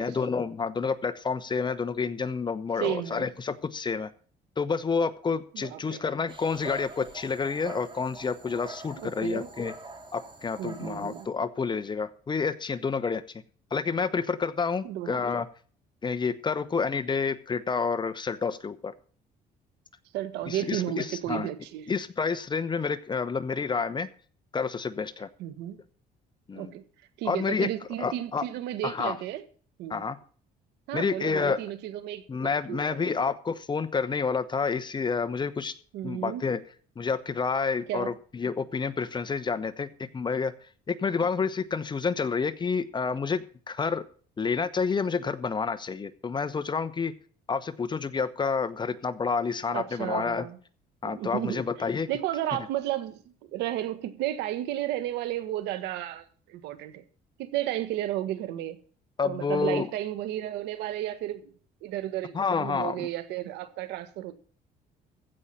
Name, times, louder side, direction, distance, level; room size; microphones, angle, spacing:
voice 1, 0.0-4.1 4.6-9.7 10.1-13.2 13.7-15.5 16.0-18.9 20.5-21.5 21.9-24.1 24.5-25.3 26.5-26.7 27.2-27.7 28.0-28.4 28.8-29.2 29.9-30.2 30.9-31.6 32.3-35.7 36.0-36.6 37.0-40.5 40.9-44.0 44.4-47.1 47.5-50.4 51.0-52.1 59.2-59.9 62.3-63.1, left 5 dB, 25° left, 1.0 m, -29 dB
voice 2, 2.8-3.3 5.5-6.0 9.0-9.5 10.6-11.3 14.8-15.2 20.1-21.9 25.4-25.8 26.5-26.8 27.2-29.4 29.8-30.0 30.9-33.2 35.9-36.4 37.9-38.1 49.7-50.6 51.0-51.6 52.1-53.2 53.5-57.0 57.4-58.8 59.2-61.5 61.8-64.3, right 13 dB, 90° right, 1.5 m, -33 dB
Dog, 6.3-11.3, right 3 dB, 30° right, 3.8 m, -44 dB
15.5 x 5.7 x 8.9 m
cardioid pair, 110°, 17 cm